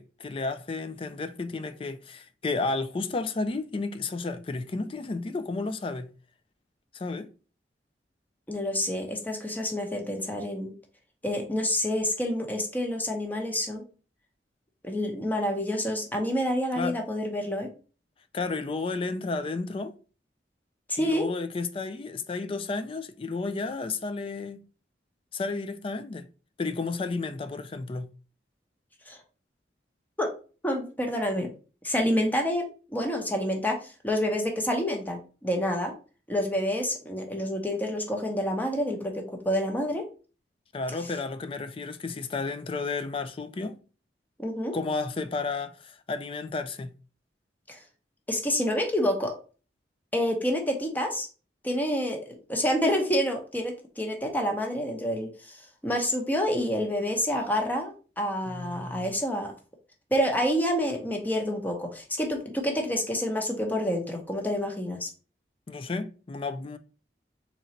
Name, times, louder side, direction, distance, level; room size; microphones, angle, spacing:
voice 1, 0.0-6.1 6.9-7.3 16.8-17.0 18.3-19.9 21.0-24.6 25.3-26.3 26.6-28.1 40.7-43.8 44.7-46.9 58.4-59.1 65.7-66.8, left 3 dB, 30° left, 0.4 m, -32 dB
voice 2, 8.5-10.7 11.2-13.8 14.8-17.7 20.9-21.3 29.1-29.2 30.2-30.3 30.6-31.5 31.8-33.8 34.0-35.9 36.3-40.0 44.4-44.7 47.7-47.8 48.3-49.3 50.1-51.3 51.6-55.6 55.8-59.5 60.1-65.1, equal, 10° left, 0.9 m, -28 dB
3.8 x 3.0 x 4.2 m
head